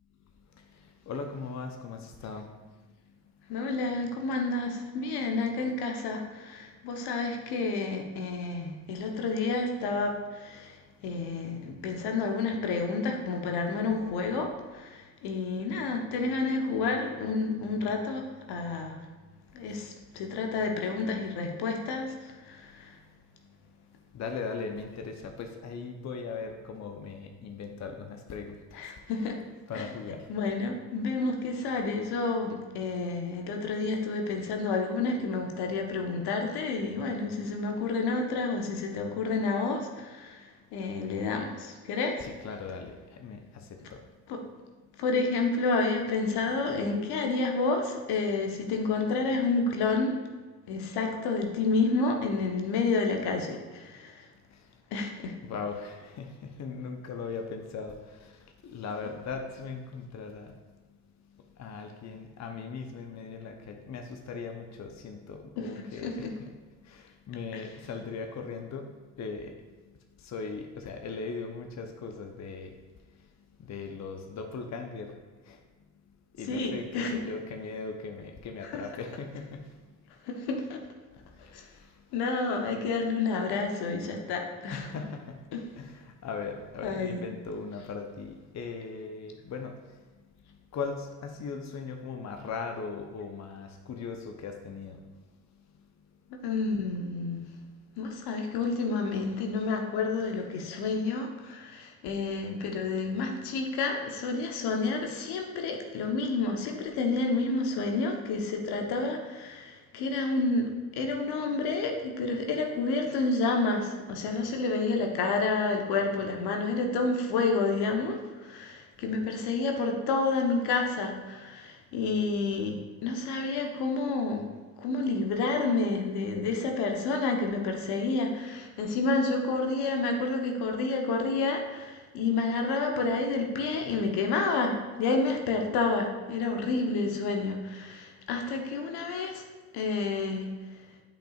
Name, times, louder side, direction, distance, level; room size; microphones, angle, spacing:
voice 1, 0.3-3.5 6.7-6.9 10.7-10.8 19.3-19.5 22.6-29.1 29.7-30.4 42.2-44.3 44.8-45.0 54.5-54.8 55.4-66.4 66.8-75.6 76.1-80.0 81.1-82.1 84.7-95.2 95.5-96.4, left 5 dB, 40° left, 0.8 m, -40 dB
voice 2, 3.5-19.0 19.5-23.0 28.8-29.4 29.7-29.9 30.3-42.3 44.3-44.4 45.0-50.1 50.7-54.2 54.9-55.4 65.8-66.3 67.5-67.6 76.5-77.2 78.6-78.8 80.2-80.8 81.5-81.7 82.1-84.9 85.5-85.6 86.8-87.2 96.4-97.4 98.0-124.4 124.8-139.4 139.7-140.5, left 3 dB, 70° left, 1.0 m, -30 dB
8.8 x 5.2 x 2.4 m
hypercardioid pair, 55°, 41 cm